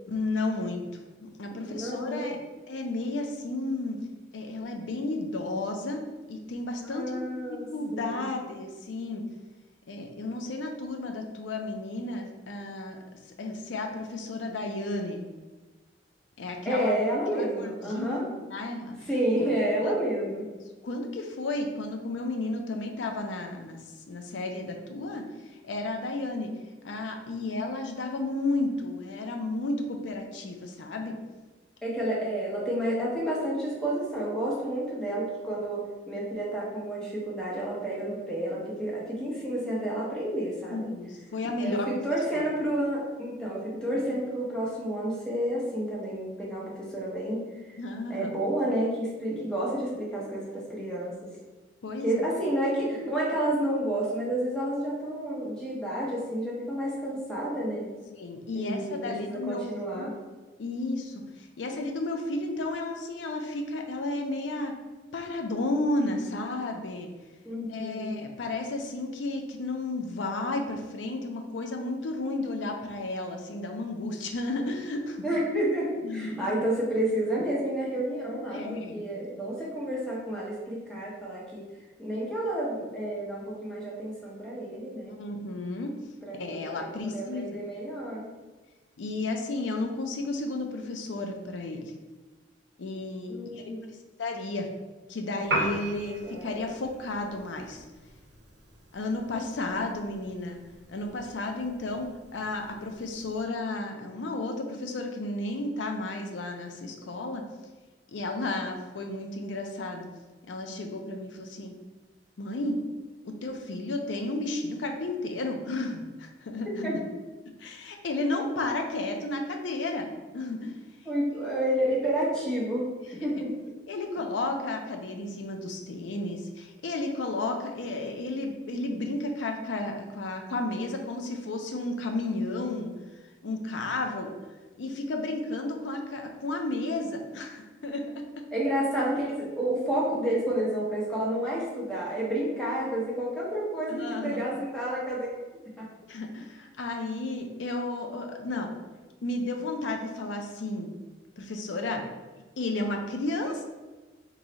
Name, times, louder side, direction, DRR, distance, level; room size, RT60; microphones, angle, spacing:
voice 1, 0.1-2.4 2.7-4.0 4.3-7.2 7.5-9.2 9.9-13.0 13.4-15.2 16.4-16.9 17.3-19.1 19.8-19.9 20.8-23.8 24.1-26.5 26.8-31.2 40.7-42.0 42.3-42.4 47.8-48.3 51.8-52.3 58.1-59.6 59.9-60.1 60.6-64.7 65.1-67.1 67.7-75.2 76.0-76.6 78.5-79.0 85.1-85.9 86.3-87.6 89.0-91.9 92.8-93.6 94.2-94.7 95.1-97.8 98.9-100.6 100.9-107.4 108.1-110.1 110.5-111.7 112.4-112.8 113.2-116.9 117.6-120.7 121.0-121.1 123.9-132.9 133.4-134.3 134.8-138.4 143.9-144.5 146.1-148.7 149.2-150.9 151.4-152.0 152.6-153.6, left 2 dB, 75° left, 3 dB, 0.5 m, -33 dB
voice 2, 1.6-2.3 6.8-8.3 16.6-18.2 19.1-20.5 31.8-40.9 41.6-47.5 48.1-51.3 52.0-57.9 58.5-60.1 67.4-68.1 75.2-81.6 82.0-85.1 86.2-88.3 93.3-93.9 95.9-96.5 116.8-117.0 121.0-123.5 138.5-145.3 145.8-145.9, right 1 dB, 5° left, -6 dB, 0.9 m, -30 dB
Piano, 95.4-103.5, right 1 dB, 60° right, 0.7 m, -38 dB
3.1 x 2.3 x 3.9 m, 1.2 s
head